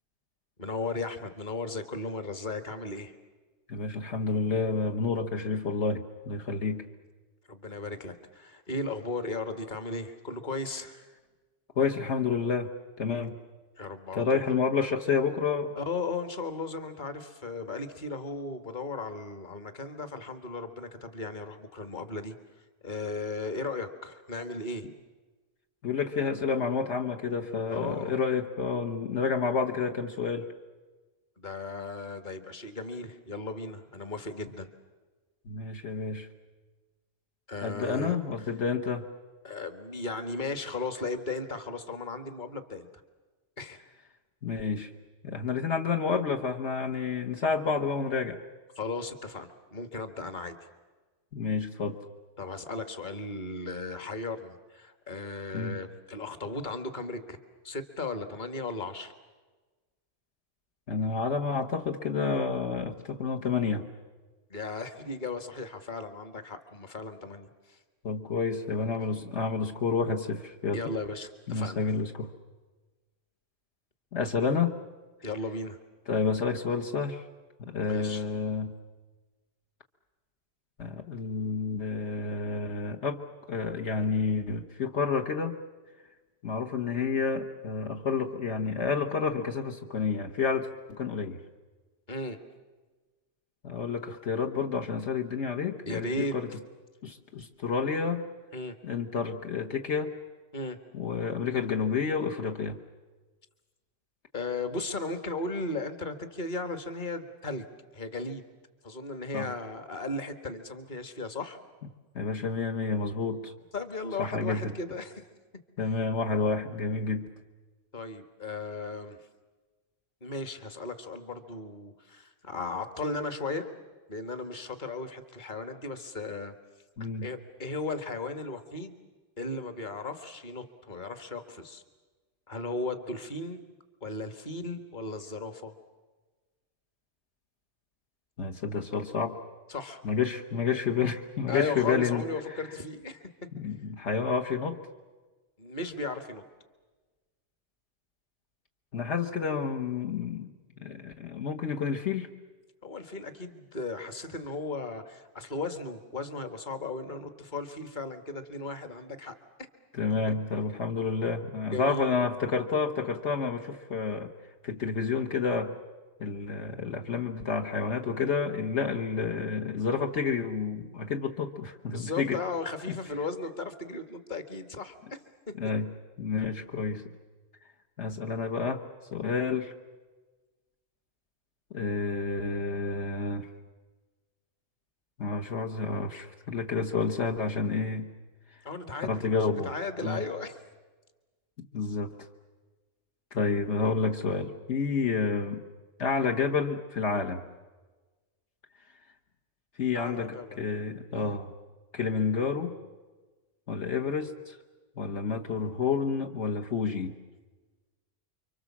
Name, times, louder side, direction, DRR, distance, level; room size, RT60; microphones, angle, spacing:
voice 1, 0.6-3.1 7.5-11.0 13.8-14.4 15.7-22.3 22.8-24.9 27.7-28.1 31.4-34.7 37.5-38.5 39.4-42.9 43.6-43.8 48.7-50.5 52.4-57.4 57.6-59.1 64.5-67.8 70.7-71.8 75.2-75.8 77.8-78.2 92.1-92.4 95.9-96.3 98.5-98.7 100.5-100.8 104.3-107.7 107.9-108.4 108.8-111.6 113.7-115.2 117.9-119.2 120.2-123.7 124.1-126.5 127.0-129.0 129.4-131.8 132.5-133.6 134.0-135.7 139.7-140.0 141.5-143.3 145.6-146.4 152.8-159.3 161.7-162.1 171.9-175.2 188.6-189.2 189.5-190.6 199.9-200.6 201.1-201.4, left 3 dB, 40° left, 9 dB, 1.6 m, -36 dB
voice 2, 3.7-6.8 11.8-12.7 13.0-13.4 14.1-15.7 25.8-30.5 35.5-36.3 37.6-39.1 44.4-44.9 45.2-48.4 51.3-52.0 55.5-55.8 60.9-63.9 68.0-70.8 71.5-72.3 74.1-74.8 76.1-77.2 77.6-78.7 80.8-83.2 83.5-85.5 86.4-91.4 93.6-96.5 97.0-98.2 98.8-100.1 100.9-102.8 109.3-109.5 112.1-113.5 114.2-114.7 115.8-117.3 127.0-127.3 138.4-139.4 140.0-142.2 143.5-144.8 148.9-150.5 150.8-152.3 159.9-164.3 164.6-165.8 166.2-172.4 175.6-175.9 176.2-177.0 178.0-178.8 179.1-179.7 181.7-183.5 185.2-188.1 189.0-189.7 190.0-190.2 191.6-192.1 193.3-195.6 196.0-197.4 199.8-201.5 201.9-202.7 203.7-204.6 205.0-207.1, left 5 dB, 70° left, 4 dB, 1.4 m, -29 dB
29.5 x 24.0 x 7.3 m, 1.3 s
omnidirectional pair, 1.2 m